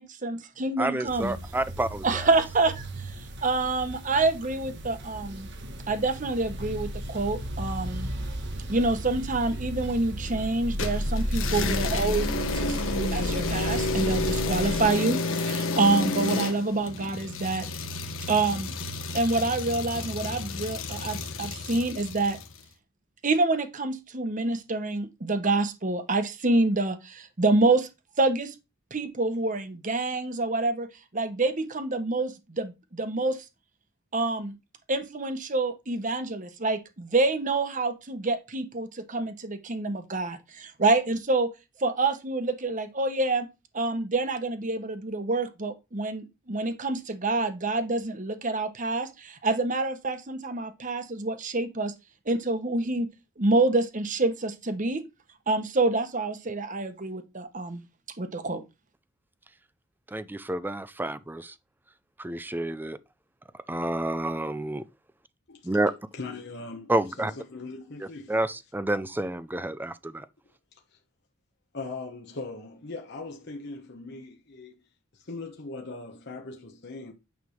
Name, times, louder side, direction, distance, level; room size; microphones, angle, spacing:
voice 1, 0.0-1.4 2.0-5.5 5.9-8.1 8.7-17.7 18.3-18.7 19.1-22.4 23.2-27.9 28.2-28.5 28.9-30.9 31.1-33.4 34.1-34.5 34.9-41.5 41.8-43.5 43.7-51.9 52.3-53.1 53.4-55.0 55.5-57.8 58.2-58.6, right 2 dB, 40° right, 1.0 m, -27 dB
voice 2, 0.8-2.1 60.1-61.5 62.2-63.0 63.7-64.8 65.6-65.9 66.9-67.3 68.0-70.3, right 1 dB, 10° right, 0.4 m, -29 dB
sound 1, 1.1-14.9, equal, 55° right, 1.4 m, -34 dB
sound 2, 10.8-22.6, left 3 dB, 75° left, 1.2 m, -31 dB
voice 3, 66.1-68.3 70.7-71.0 71.7-74.7 75.1-77.1, left 3 dB, 55° left, 1.1 m, -40 dB
9.5 x 3.4 x 6.4 m
head